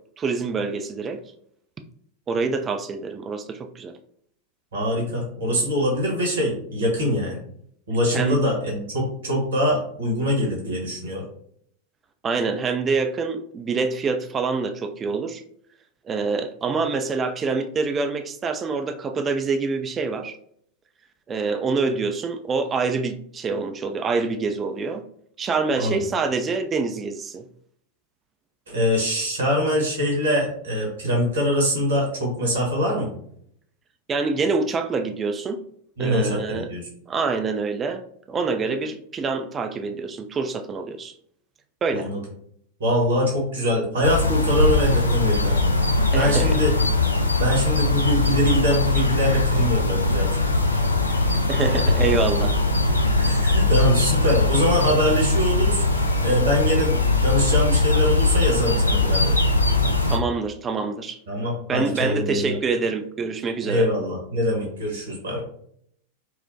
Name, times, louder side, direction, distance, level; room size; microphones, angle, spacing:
voice 1, 0.2-1.2 2.3-3.9 8.1-8.4 12.2-15.4 16.1-20.4 21.3-25.0 25.4-27.5 34.1-35.6 36.0-36.7 37.1-38.0 38.3-41.1 41.8-42.1 46.1-46.6 51.1-52.6 60.1-61.2 61.7-63.9, right 4 dB, 20° right, 0.3 m, -26 dB
voice 2, 4.7-7.4 7.9-11.2 25.8-26.0 28.7-33.2 36.0-36.9 41.9-42.2 42.8-45.6 46.1-46.7 47.4-50.3 51.7-51.8 53.2-59.4 61.3-62.6 63.6-65.4, equal, 65° right, 1.3 m, -23 dB
sound 1, 44.0-60.2, left 2 dB, 80° left, 0.4 m, -21 dB
4.6 x 2.1 x 2.6 m
figure-of-eight pair, 90°, 0 cm